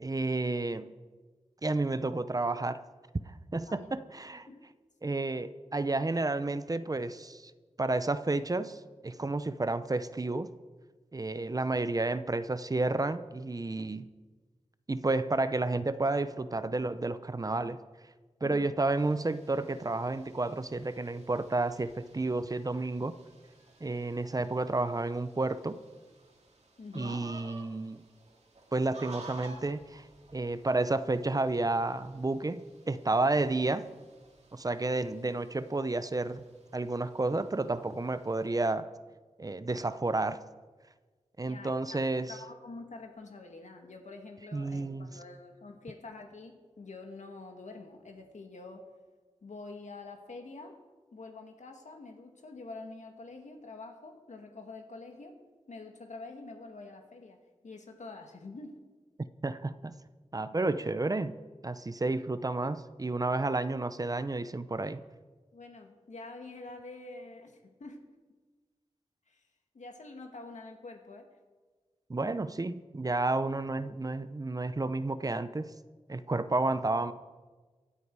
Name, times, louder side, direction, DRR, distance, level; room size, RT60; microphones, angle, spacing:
voice 1, 0.0-0.9 1.6-2.8 3.3-4.5 5.0-7.5 7.8-10.5 11.1-14.1 14.9-17.8 18.4-23.2 23.8-25.8 27.0-28.0 28.7-30.1 30.3-33.9 34.5-36.4 36.7-38.9 39.4-40.4 41.4-42.3 44.5-45.1 59.4-59.9 60.3-61.4 61.6-65.0 72.1-75.7 76.1-77.1, right 2 dB, 30° right, 13 dB, 0.6 m, -31 dB
sound 1, 19.0-38.7, right 3 dB, 65° right, 2.1 m, -55 dB
voice 2, 26.8-27.3 41.5-42.0 42.3-48.9 49.4-50.7 51.1-55.4 55.7-58.8 65.5-68.0 69.3-69.4 69.7-71.3, left 3 dB, 90° left, 4 dB, 2.0 m, -46 dB
25.0 x 8.4 x 4.8 m, 1.4 s
wide cardioid pair, 90°, 12 cm